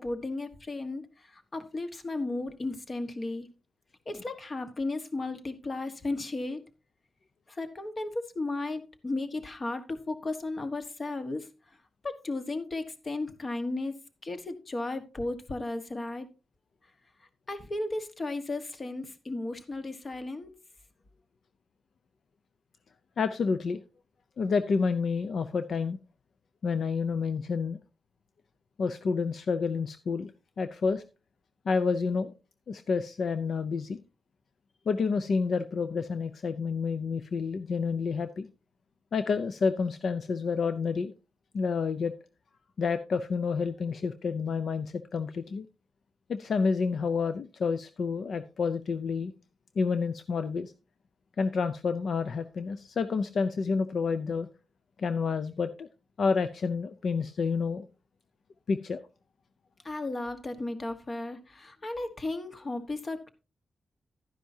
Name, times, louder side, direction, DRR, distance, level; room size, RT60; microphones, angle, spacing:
voice 1, 0.0-3.5 4.0-6.6 7.5-11.8 12.0-13.9 14.2-16.3 17.5-20.5 59.8-63.3, left 2 dB, 35° left, 9 dB, 1.3 m, -35 dB
voice 2, 23.2-23.8 24.4-26.0 26.6-27.8 28.8-30.3 30.6-31.0 31.7-32.3 32.7-34.0 34.9-38.5 39.1-41.1 41.5-42.1 42.8-45.7 46.3-49.3 49.8-50.7 51.4-54.5 55.0-55.9 56.2-57.9 58.7-59.0, left 5 dB, 60° left, 11 dB, 0.5 m, -29 dB
11.5 x 10.0 x 2.7 m, 0.30 s
wide cardioid pair, 120°, 0 cm